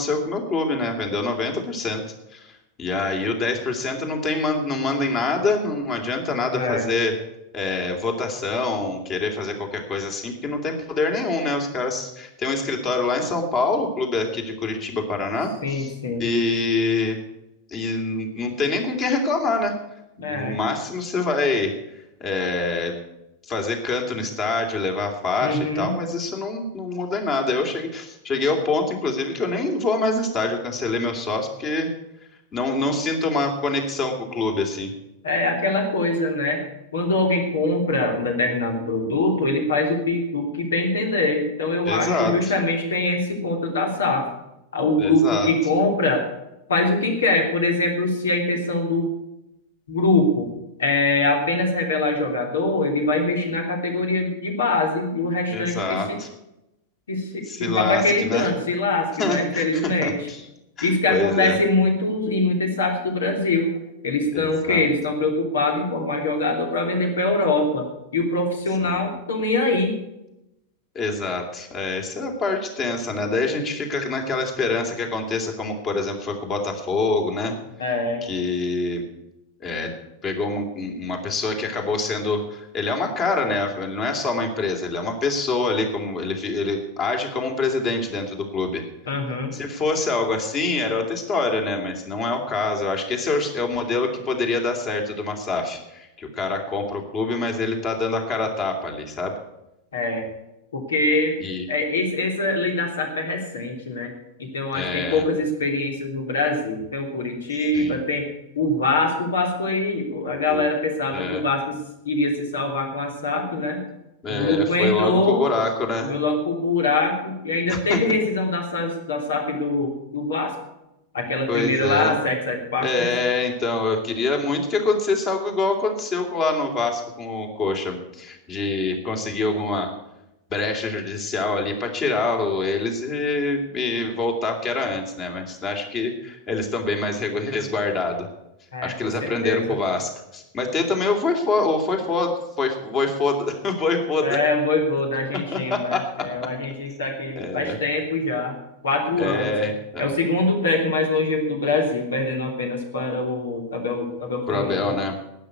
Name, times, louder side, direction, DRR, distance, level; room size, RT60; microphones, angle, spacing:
voice 1, 0.0-2.0 2.3-2.5 2.8-7.2 7.5-15.9 16.2-17.2 17.7-19.8 20.3-21.8 22.2-23.0 23.4-31.9 32.5-34.9 41.8-42.5 45.0-45.5 55.5-56.3 57.5-58.5 59.2-60.4 60.8-61.6 64.3-64.9 68.8-69.0 70.9-77.6 78.2-79.0 79.6-79.9 80.2-88.8 89.5-99.3 101.4-101.7 104.7-105.2 107.7-108.0 110.5-110.7 111.1-111.4 114.2-116.1 117.7-118.0 121.5-122.2 122.8-129.9 130.5-138.3 138.8-144.4 145.5-146.3 147.4-147.8 149.2-150.1 154.5-155.2, left 3 dB, 30° left, 3 dB, 2.9 m, -25 dB
voice 2, 6.5-6.8 15.6-16.2 20.2-20.6 25.4-25.9 35.2-36.6 36.9-44.3 44.7-46.3 46.7-49.1 49.9-50.5 50.8-56.2 57.1-60.3 60.8-63.7 64.0-67.9 68.1-70.0 77.8-78.2 89.1-89.5 99.9-100.3 100.7-101.4 101.7-104.1 104.4-108.3 108.5-111.8 112.0-113.8 114.3-115.4 116.1-120.5 121.1-123.1 138.7-139.8 144.2-148.5 148.8-149.5 150.0-154.9, left 2 dB, 65° left, 4 dB, 2.9 m, -23 dB
12.0 x 9.6 x 8.4 m, 0.90 s
figure-of-eight pair, 90°, 0 cm